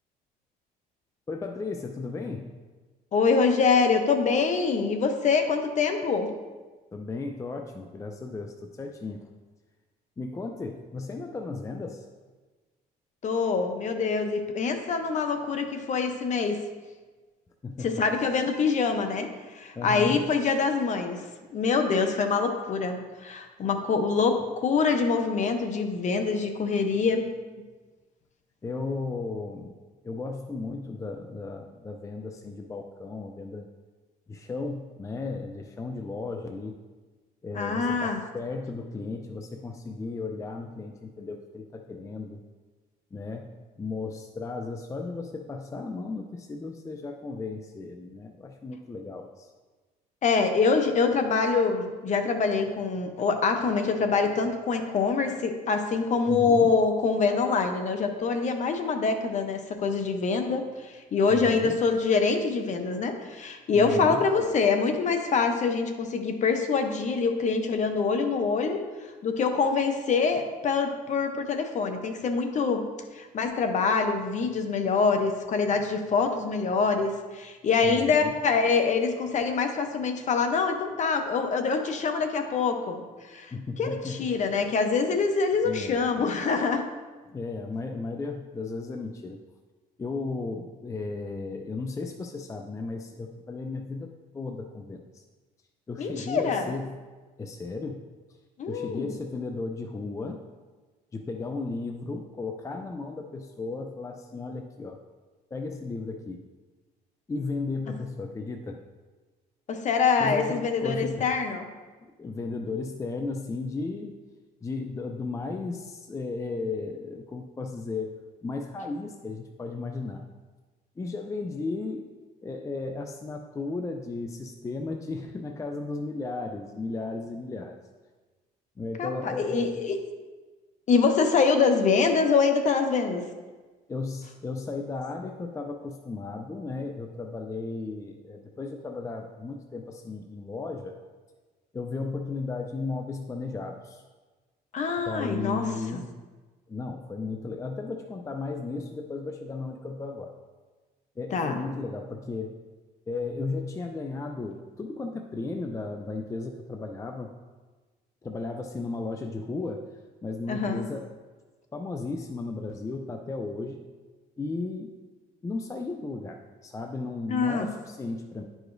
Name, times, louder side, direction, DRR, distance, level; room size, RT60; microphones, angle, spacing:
voice 1, 1.3-2.6 6.9-9.3 10.2-12.1 17.6-18.0 19.8-20.2 28.6-29.8 30.0-33.7 34.3-36.8 37.4-42.4 43.1-49.5 56.3-56.7 61.3-61.7 63.7-64.3 77.8-78.3 83.5-84.3 85.6-86.0 87.3-89.4 90.0-95.2 95.9-97.0 97.4-98.1 98.7-100.4 101.1-105.0 105.5-106.4 107.3-108.8 110.2-111.4 112.2-114.2 114.6-118.1 118.4-120.2 121.0-122.0 122.4-127.8 128.8-129.8 133.9-141.0 141.7-144.0 145.1-146.1 146.7-150.3 151.2-152.5 153.1-157.4 158.2-159.8 160.2-161.1 161.7-163.8 164.4-164.9 165.4-168.4, left 3 dB, 20° left, 4 dB, 0.4 m, -35 dB
voice 2, 3.1-6.3 13.2-16.6 17.8-19.3 19.5-21.2 21.5-27.3 37.5-38.2 50.2-68.8 69.2-72.9 73.2-83.0 83.3-83.5 83.8-86.9 96.0-96.7 98.6-99.1 109.7-111.7 129.0-130.0 130.9-133.2 144.7-145.6 145.9-146.0 151.3-151.6 160.5-160.8 167.3-167.7, left 5 dB, 45° left, 6 dB, 0.8 m, -25 dB
10.5 x 4.9 x 2.6 m, 1.3 s
cardioid pair, 110°, 17 cm